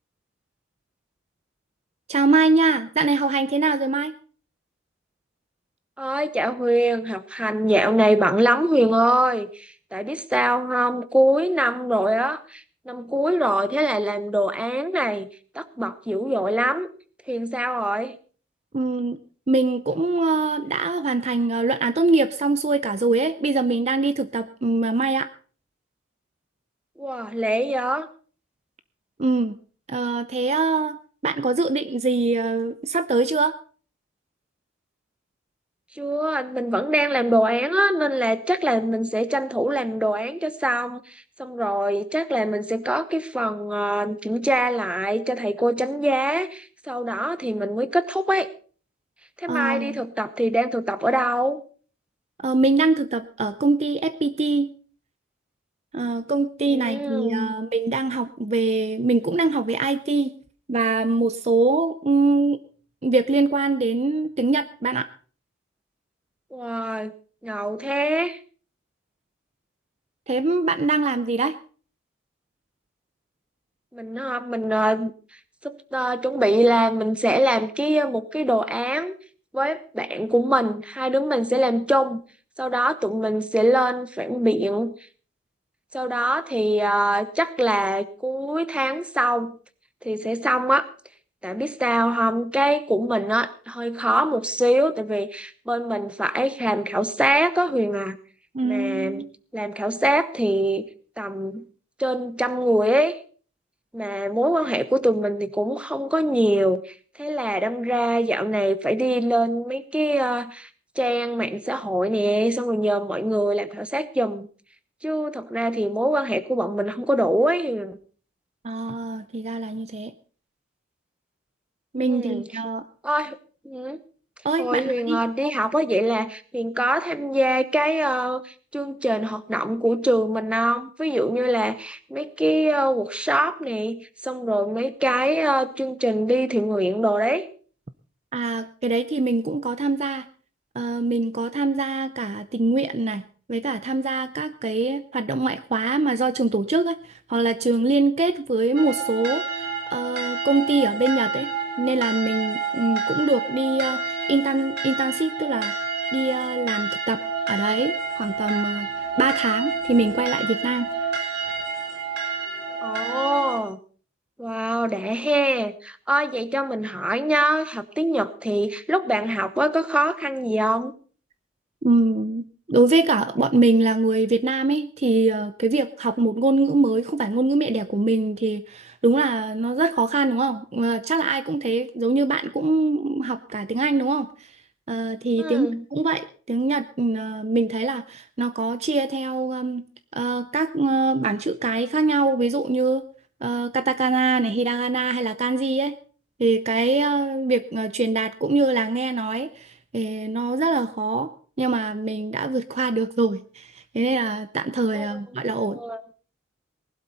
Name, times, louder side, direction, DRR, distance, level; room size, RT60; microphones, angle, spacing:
voice 1, 2.1-4.1 18.7-19.2 19.5-25.3 29.2-29.6 29.9-31.0 31.2-33.5 49.5-50.0 52.4-54.7 55.9-60.3 60.7-62.6 63.0-65.1 70.3-71.6 98.5-99.3 118.6-120.1 121.9-122.9 124.4-125.2 138.3-140.3 140.7-151.5 151.8-155.9 156.1-157.2 157.5-160.9 171.8-184.6 184.9-189.8 190.1-193.0 193.4-196.0 196.4-201.3 201.6-205.8, right 3 dB, 35° right, 14 dB, 0.6 m, -23 dB
voice 2, 6.0-15.3 15.5-16.9 17.3-18.1 27.0-28.1 36.0-48.5 49.4-51.6 56.7-57.5 66.5-67.1 67.4-68.4 73.9-75.1 75.6-79.1 79.5-82.2 82.6-84.9 85.9-89.6 90.0-90.9 91.4-98.2 98.6-99.2 99.5-100.9 101.2-101.6 102.0-103.1 103.9-110.7 111.0-114.5 115.0-118.0 122.1-122.5 123.0-123.4 123.6-124.0 124.6-137.5 162.8-163.8 164.4-170.9 185.4-185.8 204.9-205.1 205.8-206.0, right 1 dB, 5° right, 13 dB, 1.0 m, -23 dB
sound 1, 148.8-163.6, right 5 dB, 55° right, 4.3 m, -28 dB
19.5 x 12.0 x 4.1 m, 0.40 s
head